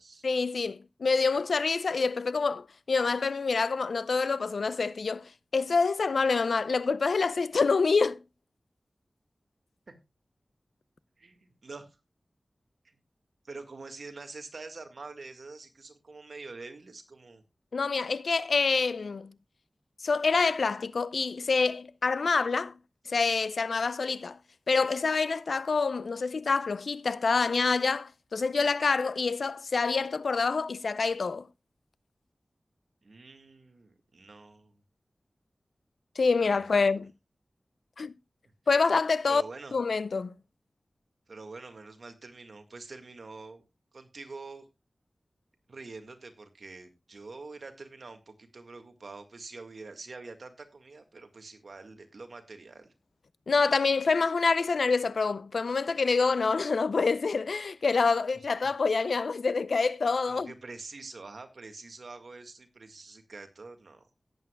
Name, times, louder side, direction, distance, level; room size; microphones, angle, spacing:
voice 1, 0.2-8.2 17.7-19.3 20.0-22.7 23.1-24.4 24.7-31.5 36.2-37.1 38.0-38.1 38.7-39.4 39.7-40.3 53.5-60.5, left 4 dB, 90° left, 0.5 m, -26 dB
voice 2, 11.2-12.0 12.8-13.0 13.4-17.4 33.0-34.8 36.5-36.8 39.3-39.7 41.3-43.6 43.9-44.7 45.7-52.9 60.3-64.0, right 3 dB, 75° right, 1.8 m, -46 dB
18.0 x 8.4 x 2.3 m
wide cardioid pair, 75°, 0 cm